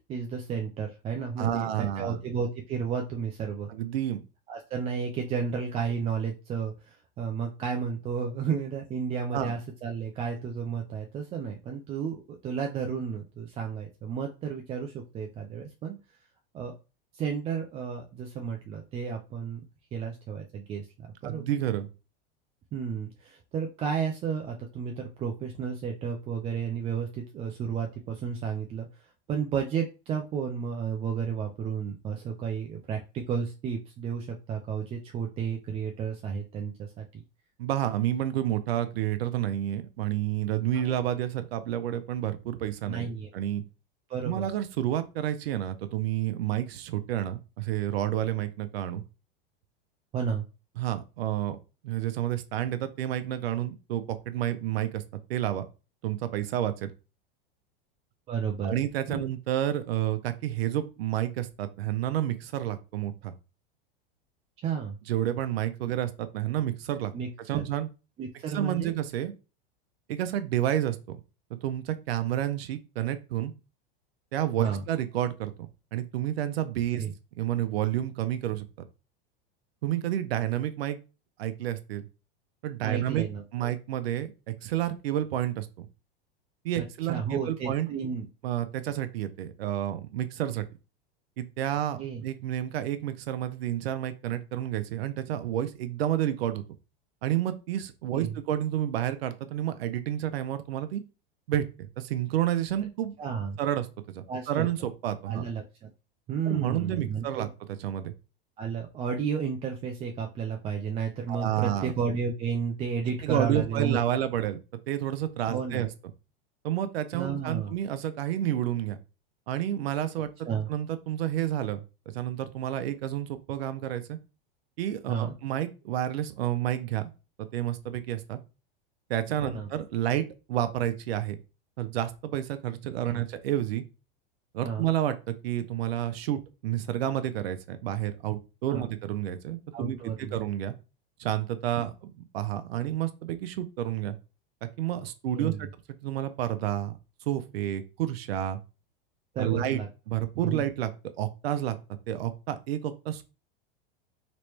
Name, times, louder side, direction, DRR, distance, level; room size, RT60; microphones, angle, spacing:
voice 1, 0.1-3.7 4.5-16.0 16.5-16.7 17.1-19.6 19.9-21.4 22.7-28.9 29.3-37.2 40.7-40.9 42.9-43.3 44.1-44.4 50.1-50.5 58.3-58.8 59.1-59.2 64.6-65.0 67.1-67.6 68.2-68.9 74.6-74.8 77.0-77.1 82.8-83.7 87.1-88.3 92.0-92.2 98.1-98.4 103.2-103.6 104.3-104.7 105.3-105.9 106.3-107.5 108.6-114.2 115.5-115.9 117.1-117.7 120.4-120.7 125.1-125.3 129.4-129.7 133.1-133.2 134.6-134.9 138.7-138.9 139.7-140.4 145.4-145.7 149.3-149.9 150.4-150.6, right 6 dB, 20° right, 2 dB, 0.3 m, -32 dB
voice 2, 1.4-2.2 3.7-4.2 9.3-9.5 21.2-21.9 37.6-43.1 43.3-43.6 44.2-49.0 50.8-51.6 51.8-55.0 55.3-55.7 56.0-56.9 58.6-63.3 65.1-67.1 67.5-67.9 68.5-69.3 70.1-71.2 71.5-73.5 74.3-75.5 75.9-77.0 77.4-78.6 79.8-81.0 81.4-82.0 82.6-83.2 83.5-85.9 86.6-87.9 88.4-90.6 91.4-96.6 97.2-101.0 101.5-103.2 103.6-105.4 106.5-107.5 107.8-108.1 111.3-111.9 113.2-114.6 114.9-115.9 116.6-119.0 119.5-120.3 120.7-121.8 122.1-124.2 124.8-127.1 127.5-128.4 129.1-131.4 131.8-133.8 134.5-140.7 141.2-144.2 144.8-145.7 146.0-146.9 147.3-148.6 149.4-149.8 150.1-150.9 151.2-151.8 152.1-153.2, right 12 dB, 85° right, 11 dB, 0.6 m, -30 dB
3.1 x 3.0 x 3.0 m, 0.31 s
supercardioid pair, 125°, 30 cm